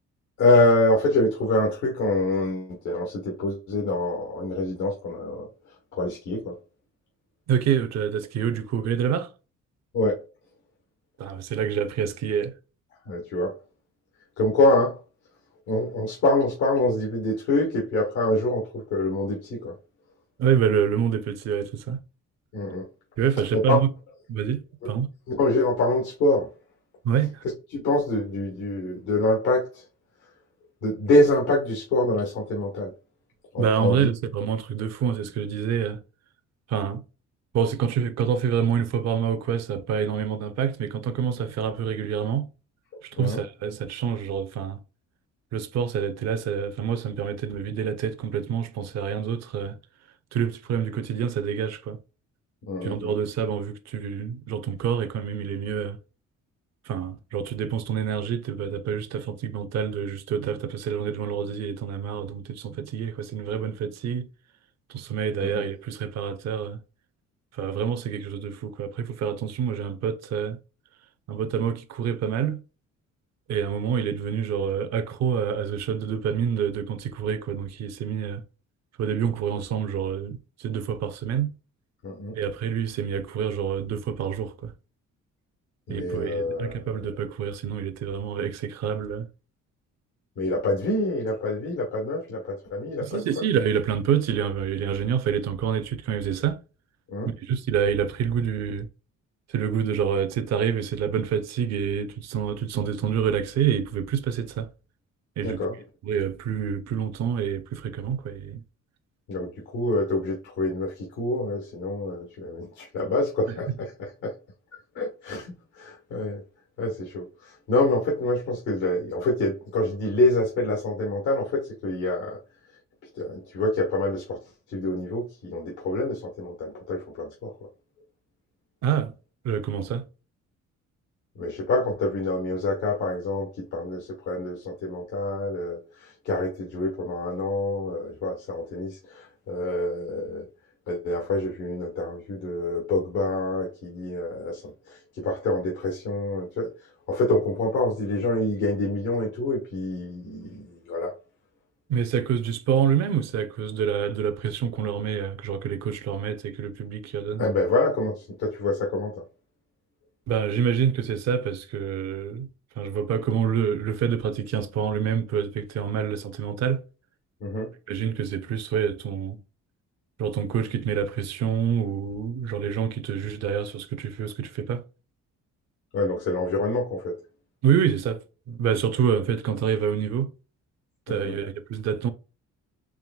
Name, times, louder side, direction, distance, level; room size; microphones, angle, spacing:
voice 1, 0.4-5.5 5.9-6.5 9.9-10.2 13.0-13.6 14.4-15.0 15.7-19.7 22.5-22.8 23.5-23.8 24.8-24.9 25.3-26.5 27.7-29.8 30.8-32.9 33.5-34.1 43.2-43.4 52.7-53.1 65.4-65.6 82.0-82.3 85.9-86.8 90.4-93.2 97.1-97.3 105.4-105.7 109.3-113.9 114.2-114.3 114.9-116.4 116.8-122.4 123.1-124.4 124.7-127.5 131.4-140.4 140.9-151.1 157.4-159.2 167.4-167.7 175.9-177.1 181.1-181.3, left 2 dB, 90° left, 1.4 m, -26 dB
voice 2, 7.5-9.3 11.2-12.5 20.4-22.0 23.2-23.9 24.3-25.1 27.0-27.4 33.6-36.0 36.7-37.0 37.5-42.5 43.0-44.8 45.5-49.8 50.3-52.0 52.8-56.0 56.8-64.3 64.9-66.8 67.5-70.6 71.3-72.6 73.5-78.4 79.0-81.5 82.3-84.7 85.9-89.3 93.0-96.6 97.3-98.9 99.5-104.7 105.4-105.6 106.0-108.6 128.8-129.1 129.4-130.1 151.9-157.4 160.3-162.5 162.8-166.8 167.9-169.4 170.2-174.8 177.6-178.2 178.5-180.3 181.1-182.1, right 8 dB, 60° right, 0.6 m, -27 dB
4.8 x 3.4 x 2.3 m
cardioid pair, 90°, 30 cm